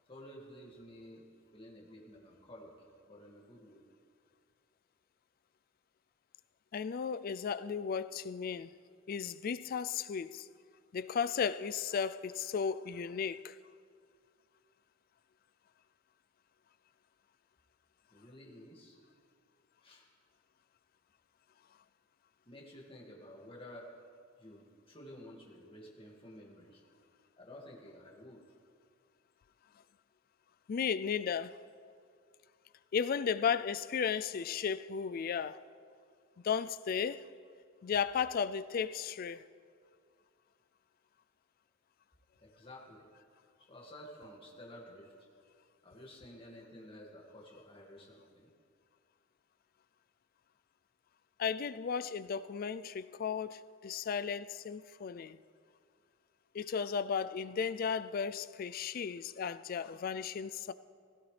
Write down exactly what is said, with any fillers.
Således uddeles med bilene blir med Bangkok or an Google. I know exactly what you mean. It's bittersweet. The concept itself is so unique. It really is. Makes you think about whether you truly want to erase painful memories. I don't think I would. Me neither. Even the bad experiences shape who we are, don't they? They are part of the tapestry. Exactly. So aside from Stellar Drift, have you seen anything else that caught your eye recently? I did watch a documentary called The Silent Symphony. It was about endangered bird species and their vanishing song.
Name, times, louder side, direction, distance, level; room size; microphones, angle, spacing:
voice 1, 0.1-1.3 1.5-3.8 18.1-19.0 19.8-20.1 22.5-23.9 24.4-26.8 27.4-28.4 42.4-43.1 43.6-45.1 45.8-48.5, left 1 dB, 25° left, 2.0 m, -52 dB
voice 2, 6.7-8.7 9.1-10.5 10.9-13.6 30.7-31.6 32.9-35.6 36.4-37.3 37.8-39.4 51.4-55.4 56.5-60.7, left 6 dB, 45° left, 0.3 m, -35 dB
17.0 x 16.5 x 3.3 m
head